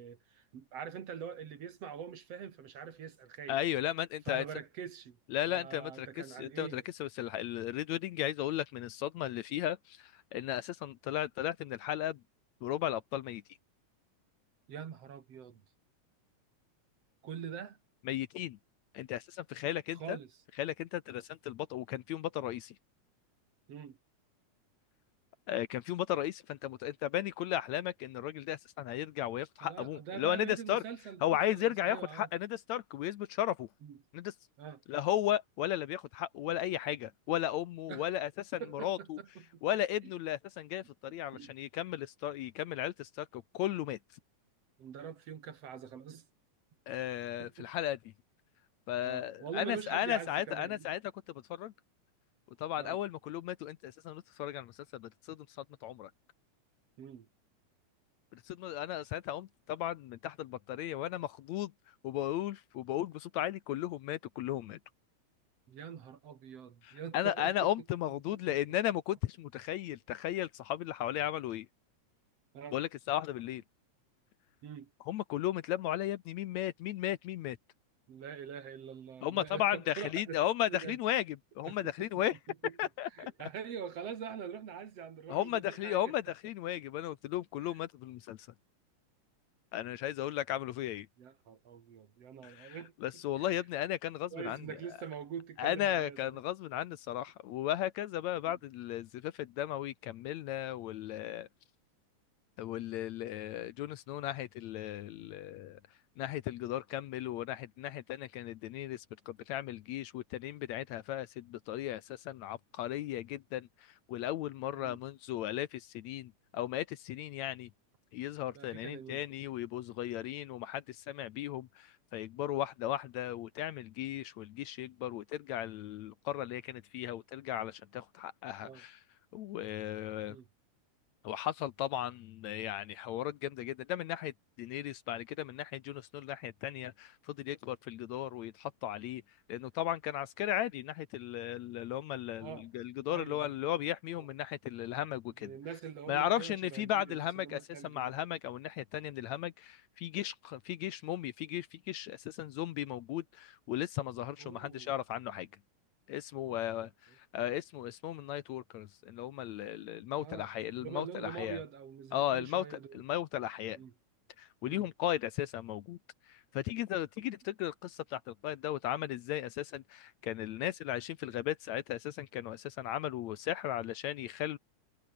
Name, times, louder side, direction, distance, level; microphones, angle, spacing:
voice 1, 0.0-3.6 4.3-5.2 5.5-6.9 14.7-15.6 17.2-17.8 19.9-20.3 23.7-24.0 29.6-32.3 33.8-34.0 34.6-34.8 37.9-38.1 38.6-39.6 41.1-41.5 44.8-46.3 47.4-47.7 49.0-50.9 52.8-53.0 57.0-57.3 65.7-67.7 68.3-68.6 72.5-72.8 74.6-74.9 78.1-80.4 80.7-81.0 81.7-82.1 82.6-82.8 83.2-86.1 87.6-87.8 91.2-93.6 94.3-96.2 114.8-115.0 118.5-119.2 128.6-128.8 130.3-130.5 142.4-142.7 143.1-143.5 144.2-144.3 145.4-148.1 154.4-155.0 156.4-156.9 160.2-160.5 160.8-163.0 163.7-163.9 164.6-164.9, right 8 dB, 55° right, 2.7 m, -44 dB
voice 2, 3.5-4.5 5.3-12.2 12.6-13.4 18.1-18.6 18.9-20.2 20.6-22.8 25.5-30.8 31.2-33.7 34.1-34.3 34.9-39.2 39.6-44.0 46.9-48.0 48.9-51.0 51.3-51.7 52.6-55.5 55.8-56.1 58.3-61.7 62.0-64.8 66.8-71.7 72.7-73.6 75.1-77.6 79.2-82.4 82.8-83.1 85.3-88.4 89.7-91.1 92.4-94.6 95.6-101.5 102.6-105.8 106.2-117.7 118.1-129.0 129.3-130.4 131.2-134.3 134.6-139.2 139.5-145.5 146.1-155.5 156.1-161.6 162.1-163.8 164.4-166.0 166.3-174.6, left 13 dB, 75° left, 1.9 m, -35 dB
omnidirectional pair, 3.6 m